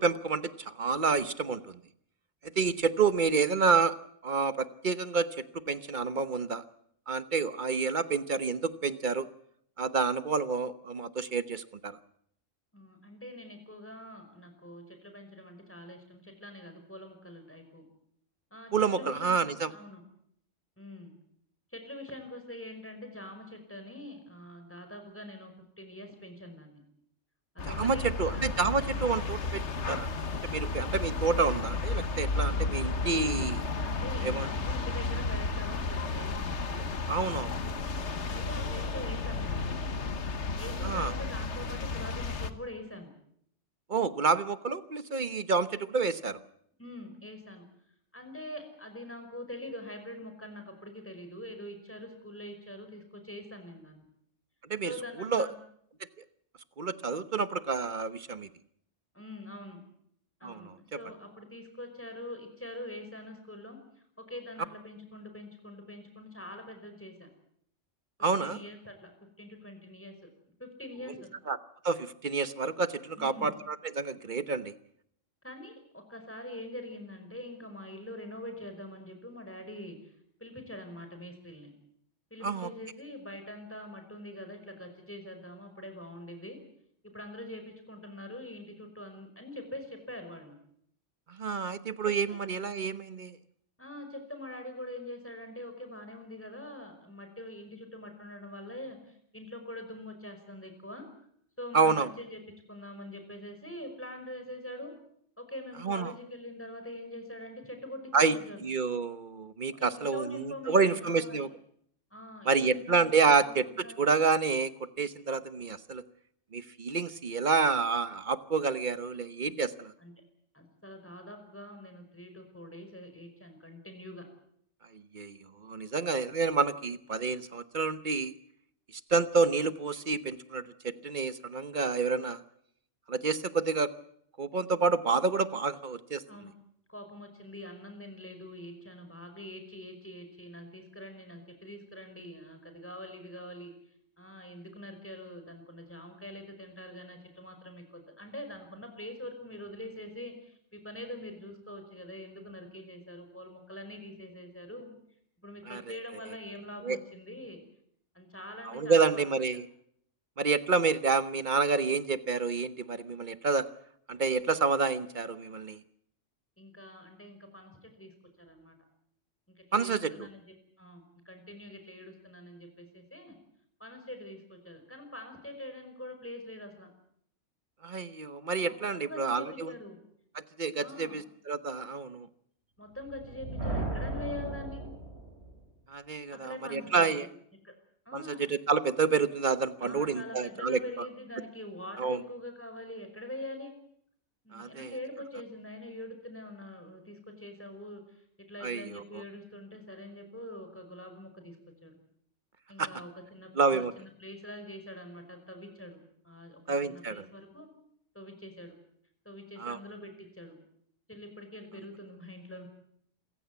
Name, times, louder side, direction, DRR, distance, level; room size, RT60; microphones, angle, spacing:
voice 1, 0.0-1.8 2.6-4.0 4.2-6.6 7.1-9.3 9.8-12.0 18.7-19.7 27.7-30.1 30.4-33.6 34.2-34.5 37.1-37.6 40.8-41.1 43.9-46.4 54.7-54.9 55.2-55.5 56.8-58.5 60.4-61.0 68.2-68.6 71.5-71.6 71.8-74.7 82.4-82.7 91.3-93.4 101.7-102.1 105.8-106.1 108.1-111.5 112.4-116.0 116.5-119.9 124.9-128.3 128.9-132.4 133.1-133.9 134.4-136.2 155.7-155.8 156.8-157.0 158.6-159.7 160.4-163.7 164.1-165.8 169.7-170.3 177.8-179.7 180.3-182.3 185.9-187.3 188.1-191.1 192.0-192.2 194.5-194.9 198.6-199.2 202.8-202.9 203.5-203.9 206.7-207.3 209.6-209.8, right 4 dB, 45° right, 13 dB, 1.1 m, -29 dB
voice 2, 12.7-17.9 18.5-20.0 20.8-21.1 21.7-26.8 27.5-28.5 28.9-29.1 32.5-32.8 33.8-36.9 38.0-40.1 40.6-43.1 46.8-47.6 48.1-54.1 54.8-55.5 59.1-59.8 60.4-63.8 64.2-67.3 68.4-70.1 70.6-71.3 73.2-73.6 75.4-80.0 80.4-81.7 82.3-86.6 87.0-90.5 92.0-92.4 93.8-101.1 101.6-102.4 102.7-104.9 105.4-108.6 109.7-111.5 112.1-114.0 120.0-120.1 120.5-124.3 136.3-136.5 136.9-143.7 144.2-154.9 155.4-157.6 158.1-159.3 166.6-168.1 168.4-168.8 169.5-170.4 170.8-173.4 173.8-176.9 178.6-180.0 180.8-181.2 182.8-184.8 186.3-187.3 187.6-187.7 188.1-188.4 189.8-193.7 194.4-198.2 198.5-201.6 201.8-202.0 202.7-206.0 206.2-207.7 208.1-208.8 209.3-210.6 211.1-212.7, left 1 dB, 10° left, 6 dB, 5.2 m, -44 dB
sound 1, 27.6-42.5, left 3 dB, 70° left, 1.5 m, -33 dB
Thunder, 183.0-185.6, right 2 dB, 60° right, 4.4 m, -36 dB
27.0 x 16.0 x 8.3 m, 0.69 s
omnidirectional pair, 1.3 m